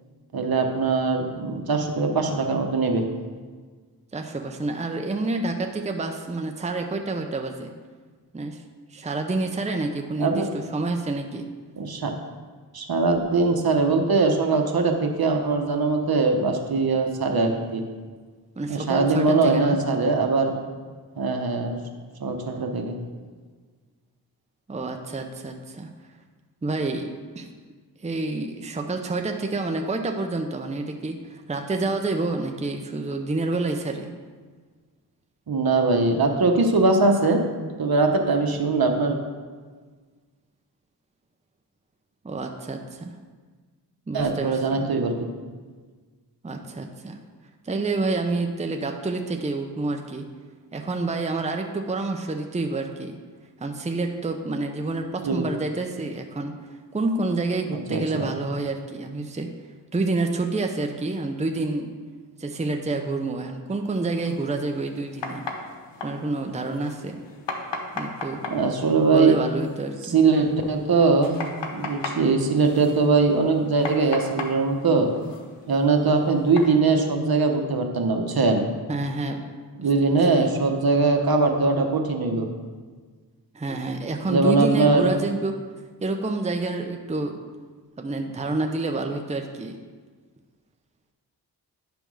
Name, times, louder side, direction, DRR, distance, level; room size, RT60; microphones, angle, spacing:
voice 1, 0.3-3.1 10.2-10.5 11.7-12.1 12.7-17.8 18.7-20.6 21.2-21.8 22.2-23.0 35.5-37.4 37.8-39.2 44.1-45.1 55.2-55.4 57.7-58.3 68.5-69.3 70.0-71.4 71.7-75.1 75.7-78.7 79.8-82.5 84.3-85.1, right 3 dB, 60° right, 4 dB, 1.0 m, -21 dB
voice 2, 4.1-7.7 8.3-8.6 8.9-11.5 18.6-19.8 24.7-25.9 26.6-27.5 28.0-34.1 42.2-43.2 44.1-44.9 46.4-47.2 47.6-50.3 50.7-53.2 53.6-59.5 59.9-61.9 62.4-65.4 66.0-67.2 67.9-68.6 69.1-70.2 78.9-79.5 80.0-80.5 83.5-85.6 86.0-87.4 88.0-89.7, right 3 dB, 15° right, 4 dB, 0.6 m, -28 dB
sound 1, 64.0-76.8, left 3 dB, 90° left, 1.0 m, -38 dB
10.5 x 3.5 x 6.2 m, 1.5 s
cardioid pair, 65°, 41 cm